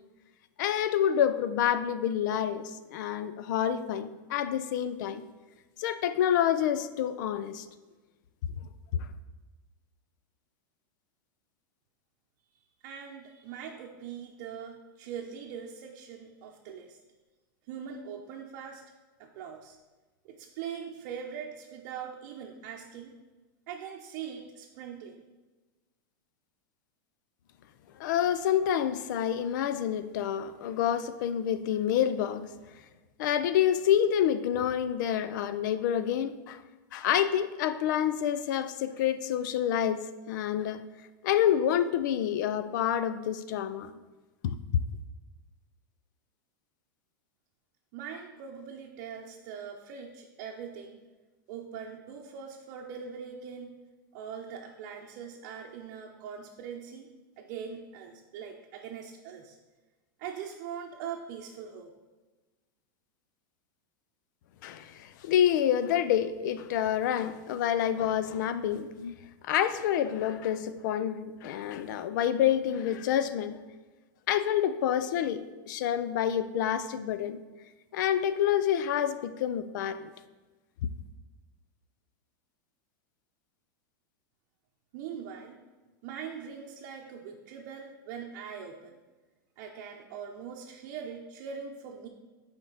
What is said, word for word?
It would uh, probably be hilarious and horrifying at the same time. So, technology is too honest. And mine would be the cheerleaders section of the list. Human open fast, applause. It's playing favorites without even asking. I can see it sprinkling. Uh, sometimes I imagine it uh, gossiping with the mailbox. Uh, did you see them ignoring their uh, neighbor again? I think appliances have secret social lives, and uh, I don't want to be uh, part of this drama. Mine probably tells the fridge everything. Open too fast for delivery again. All the appliances are in a conspiracy again us, like against us. I just want a peaceful home. The other day, it uh, ran while I was napping. I swear it looked disappointment and uh, vibrating with judgment. I felt personally shamed by a plastic button, and technology has become a parent. Meanwhile, mine rings like a victory bell when I open. I can almost hear it cheering for me.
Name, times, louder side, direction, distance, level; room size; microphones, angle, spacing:
voice 1, 0.6-5.2 5.8-7.7 8.9-9.1 28.0-32.5 33.2-36.6 36.9-40.8 41.2-43.9 44.4-44.6 64.6-69.2 69.4-73.6 74.3-77.4 77.9-80.1, left 10 dB, 60° left, 0.5 m, -28 dB
voice 2, 12.8-17.0 17.7-18.9 19.2-19.8 20.2-23.1 23.7-25.2 47.9-51.0 51.5-53.8 54.1-59.6 60.2-61.9 84.9-85.6 86.0-89.0 89.6-92.1, right 7 dB, 45° right, 0.7 m, -42 dB
10.5 x 4.4 x 3.9 m
supercardioid pair, 150°, 11 cm